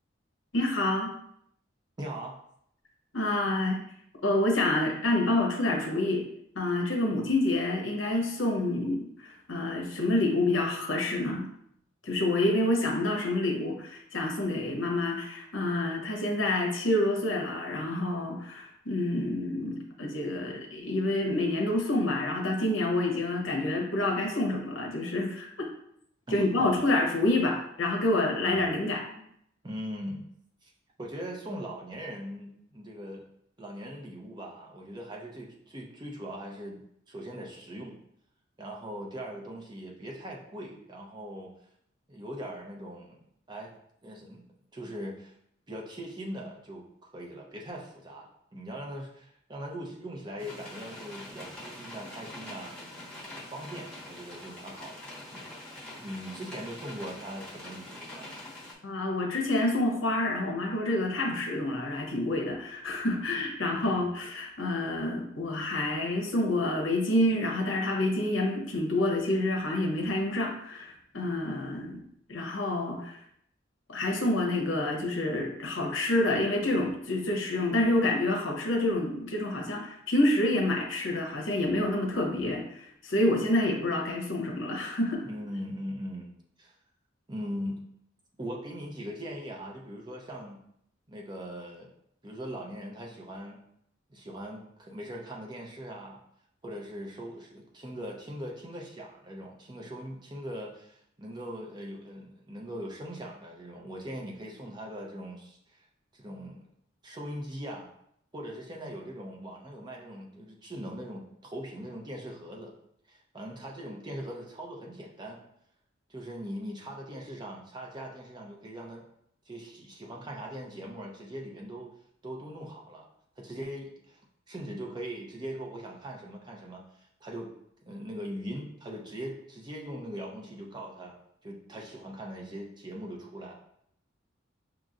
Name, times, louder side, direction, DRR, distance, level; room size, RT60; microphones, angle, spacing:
voice 1, 0.5-1.1 3.1-3.8 4.2-6.2 6.5-11.5 12.0-25.7 26.3-29.0 58.8-72.0 72.3-73.2 73.9-85.2, left 1 dB, 90° left, 1 dB, 1.0 m, -28 dB
voice 2, 2.0-2.4 26.3-26.8 28.4-28.8 29.6-30.2 30.6-30.7 31.0-33.2 33.6-38.0 38.6-41.5 42.1-43.2 43.5-43.7 44.0-44.4 44.7-45.3 45.7-52.7 53.3-55.5 56.0-58.3 63.8-64.1 85.2-86.3 86.6-86.7 87.3-87.8 88.4-90.6 91.1-91.9 92.2-93.6 94.1-96.2 96.6-105.9 106.1-106.7 107.0-107.9 108.3-112.7 113.1-115.4 116.1-119.0 119.5-121.9 122.2-123.1 123.4-124.2 124.5-127.5 127.8-131.2 131.4-133.5, equal, 25° right, -1 dB, 0.7 m, -40 dB
sound 1, 50.4-58.7, left 1 dB, 5° left, 1.0 m, -44 dB
6.1 x 3.0 x 2.5 m, 0.71 s
head